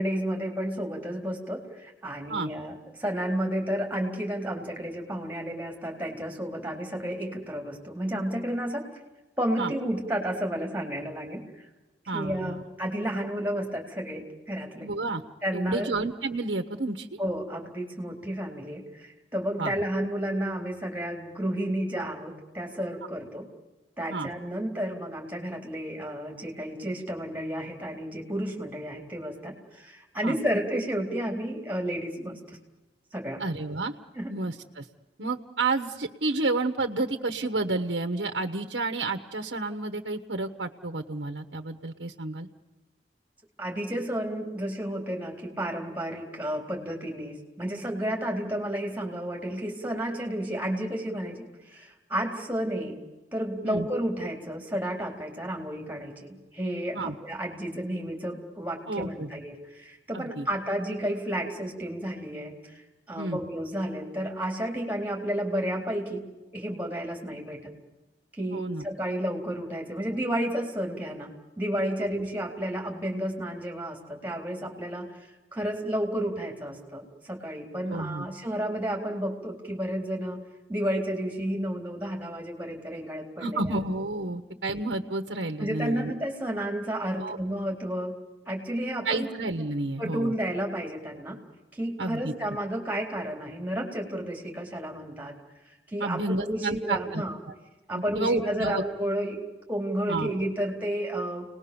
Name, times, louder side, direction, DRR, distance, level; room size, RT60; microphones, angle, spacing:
voice 1, 0.0-8.9 9.4-11.7 12.1-14.9 15.4-15.9 17.2-23.5 24.0-32.4 33.1-33.4 34.1-34.3 43.6-53.0 53.3-62.8 63.1-66.3 66.5-67.7 68.4-80.4 80.7-83.8 85.6-88.1 88.5-89.3 90.0-91.4 91.8-95.4 95.9-97.4 97.9-99.4 99.7-101.5, equal, 10° right, 1 dB, 4.1 m, -31 dB
voice 2, 12.1-12.6 14.8-15.2 15.5-17.1 19.6-19.7 24.1-24.3 30.2-30.3 33.4-33.9 34.3-34.8 35.2-42.5 53.6-53.9 56.9-57.1 58.9-59.3 60.1-60.5 63.2-63.4 68.5-68.8 77.9-78.3 83.4-86.1 87.2-87.4 89.0-90.3 92.0-92.3 96.0-97.2 98.1-98.8 100.1-100.3, right 2 dB, 90° right, 5 dB, 1.2 m, -30 dB
30.0 x 20.0 x 7.1 m, 1.1 s
head